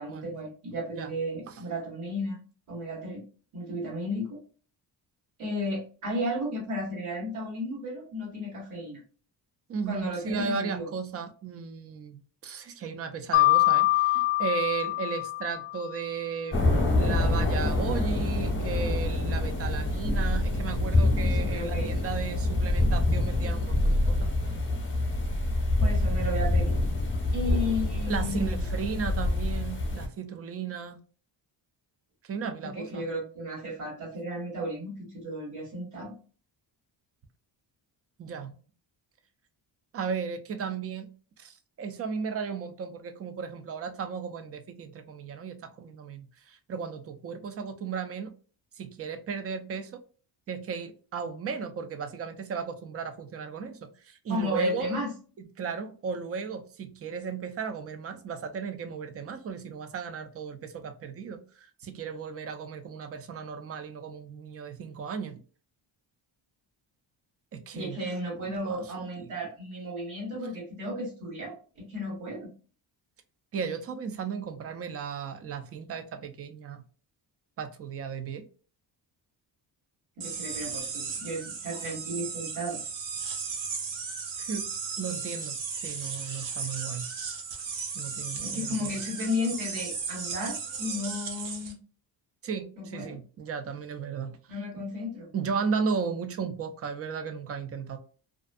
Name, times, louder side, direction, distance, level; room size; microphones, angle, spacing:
voice 1, 0.0-2.4 2.7-3.2 3.5-4.4 5.4-9.0 9.8-10.9 21.2-21.9 25.8-26.7 27.3-28.6 32.6-36.1 54.3-55.1 67.7-72.5 80.2-82.8 88.4-91.8 92.8-93.2 94.5-95.3, left 1 dB, 90° right, 1.3 m, -33 dB
voice 2, 9.7-24.3 28.1-31.0 32.2-33.0 38.2-38.5 39.9-41.1 41.4-48.3 48.8-50.0 50.5-54.9 55.6-65.4 67.5-68.0 68.5-69.3 73.5-76.8 77.6-78.4 84.4-84.6 85.0-87.1 87.9-89.0 92.4-94.4 94.8-94.9 95.3-98.0, right 6 dB, 35° right, 0.4 m, -35 dB
Mallet percussion, 13.3-16.1, left 18 dB, 65° left, 0.5 m, -24 dB
sound 1, 16.5-30.1, left 2 dB, 25° left, 0.8 m, -26 dB
sound 2, 80.2-91.7, right 5 dB, 70° right, 0.8 m, -35 dB
2.5 x 2.2 x 2.5 m
cardioid pair, 100°, 47 cm